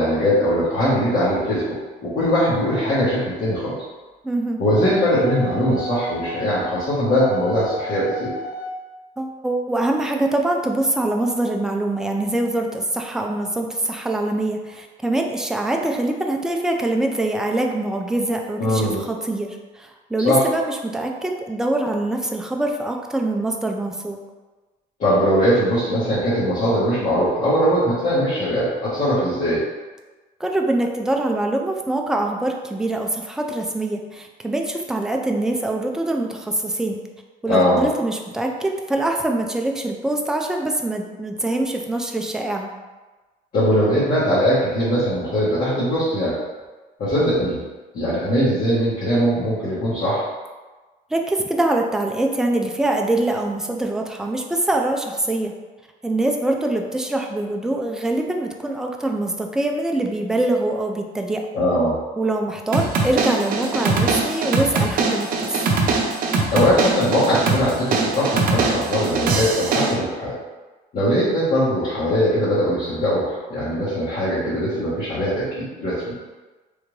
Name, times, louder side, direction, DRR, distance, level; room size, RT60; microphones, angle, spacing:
voice 1, 0.0-3.8 4.6-8.3 18.6-19.0 20.2-20.4 25.0-29.7 37.5-37.8 43.5-46.4 47.0-47.6 47.9-50.2 61.5-62.0 66.5-70.3 70.9-76.1, equal, 50° left, -10 dB, 1.3 m, -20 dB
voice 2, 4.2-4.6 9.2-18.8 19.1-24.2 30.4-37.0 37.4-42.7 51.1-55.5 56.0-61.5 62.2-65.6, right 2 dB, 5° right, 2 dB, 0.3 m, -24 dB
sound 1, 4.8-8.7, equal, 75° left, 0.5 m, -32 dB
sound 2, 62.7-69.9, right 4 dB, 55° right, 0.6 m, -22 dB
3.3 x 2.5 x 3.1 m, 1.2 s
cardioid pair, 110°, 17 cm